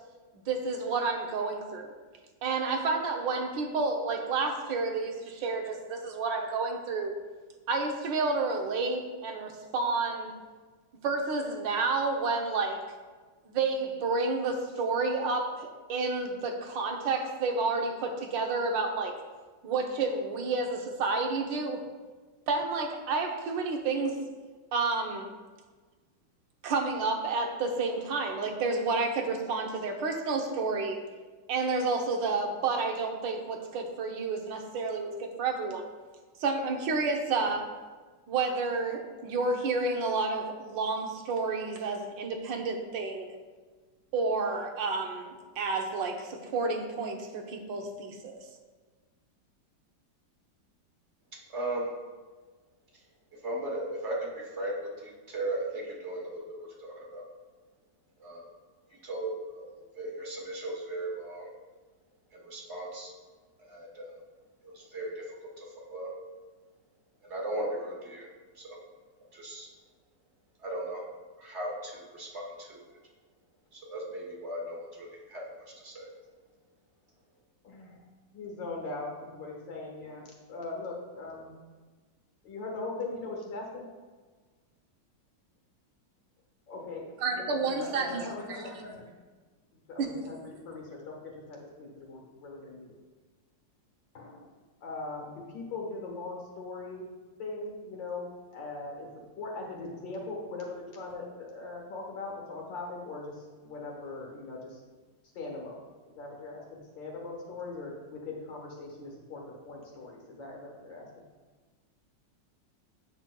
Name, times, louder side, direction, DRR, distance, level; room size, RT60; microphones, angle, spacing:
voice 1, 0.5-1.9 2.4-7.1 7.7-10.3 11.0-12.8 13.5-19.1 19.6-21.8 22.5-24.2 24.7-25.3 26.6-31.0 31.5-35.8 36.4-37.7 38.3-43.3 44.1-48.4 87.2-88.2 90.0-90.1, right 3 dB, 85° right, 3 dB, 1.5 m, -30 dB
voice 2, 51.5-51.9 53.4-54.7 55.0-57.2 58.2-58.5 59.0-59.7 60.0-61.5 62.3-63.1 63.6-64.1 64.6-65.2 65.6-66.1 67.2-68.3 68.5-68.8 69.3-69.7 70.6-71.0 71.4-72.8 73.7-76.1, right 1 dB, 45° right, -2 dB, 1.3 m, -37 dB
voice 3, 77.6-78.1 78.3-81.6 82.4-83.9 86.7-89.1 89.7-92.9 94.1-97.1 97.4-104.8 105.4-105.8 106.2-111.1, left 3 dB, 90° left, -1 dB, 2.0 m, -40 dB
9.0 x 6.1 x 2.2 m, 1.4 s
omnidirectional pair, 2.0 m